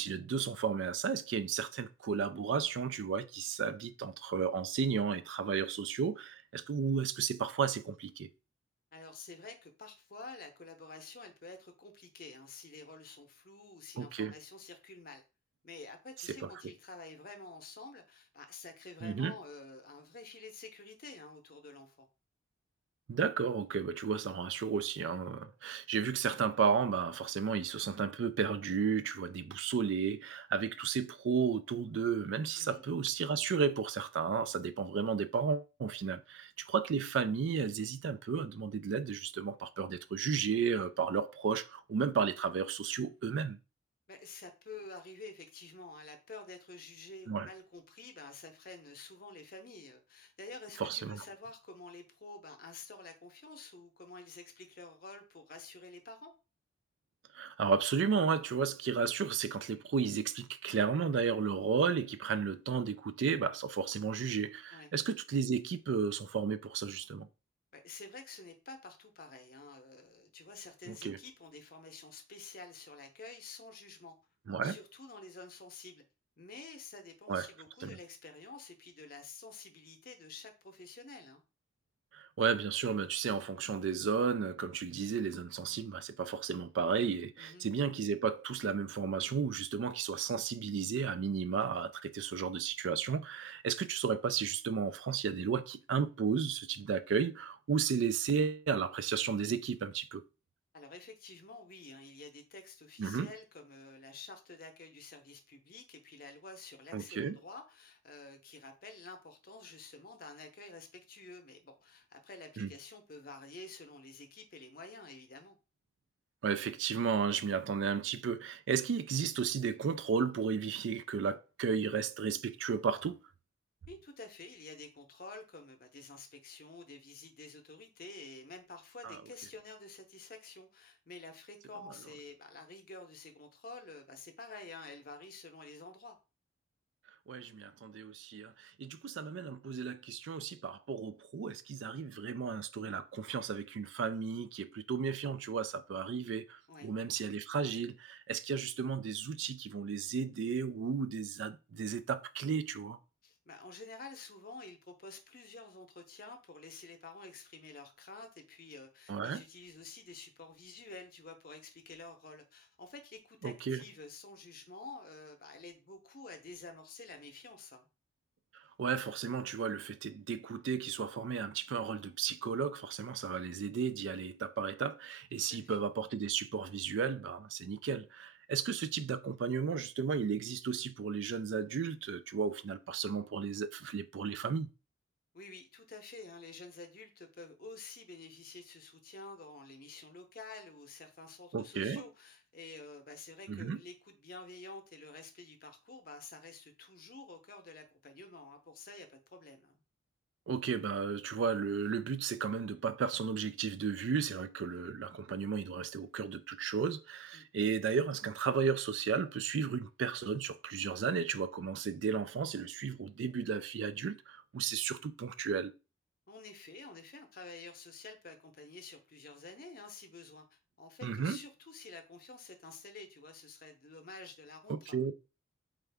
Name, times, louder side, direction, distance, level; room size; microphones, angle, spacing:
voice 1, 0.0-8.3 14.0-14.3 19.0-19.3 23.1-43.6 47.3-47.5 50.8-51.2 57.3-67.3 70.9-71.2 74.5-74.8 77.3-77.5 77.8-77.9 82.1-100.2 103.0-103.3 106.9-107.4 112.6-112.7 116.4-123.2 129.0-129.2 137.3-153.0 159.1-159.4 163.4-163.8 168.8-184.7 191.5-192.1 193.5-193.8 200.5-215.7 221.0-221.4 224.7-225.1, right 6 dB, 80° right, 0.3 m, -33 dB
voice 2, 8.9-15.2 15.6-22.1 32.6-32.8 44.1-56.3 64.7-64.9 67.7-74.1 74.6-76.0 76.4-81.4 87.4-87.6 100.7-115.6 123.9-136.2 146.7-146.9 153.2-167.9 175.3-175.8 185.3-199.8 207.3-207.5 216.3-225.0, left 3 dB, 50° left, 0.7 m, -50 dB
4.4 x 2.5 x 3.4 m
head